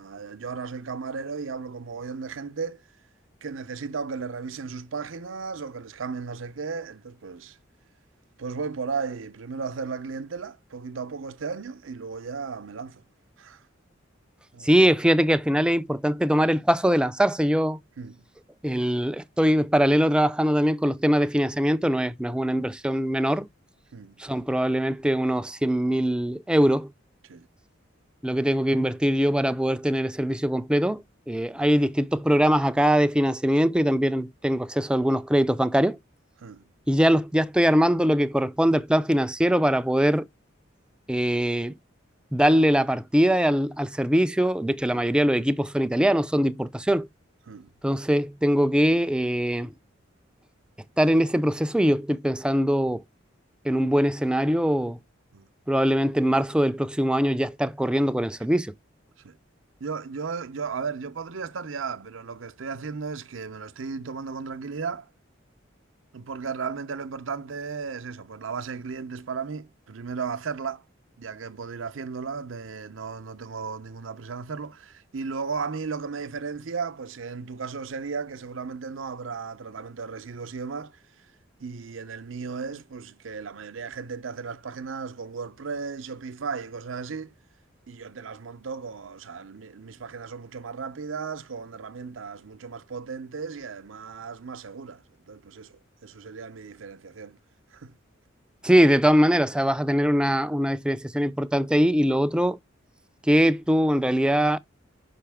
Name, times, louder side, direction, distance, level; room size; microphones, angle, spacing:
voice 1, 0.0-2.8 3.4-7.6 8.4-13.0 13.4-13.6 14.5-14.7 18.0-18.2 23.9-24.2 27.2-27.5 31.6-31.8 36.4-36.6 44.9-45.1 47.5-47.7 55.3-55.5 59.2-59.4 59.8-65.1 66.1-70.8 71.2-81.0 81.6-87.3 87.9-97.4 97.7-98.0, right 5 dB, 75° right, 0.6 m, -35 dB
voice 2, 14.6-17.8 18.6-23.5 24.2-26.9 28.2-31.0 31.3-36.0 36.9-40.2 41.1-41.7 42.3-47.1 47.8-49.7 51.0-53.0 53.6-55.0 55.7-58.7 98.6-102.6 103.3-104.6, equal, 5° right, 0.3 m, -22 dB
5.8 x 5.3 x 3.4 m
head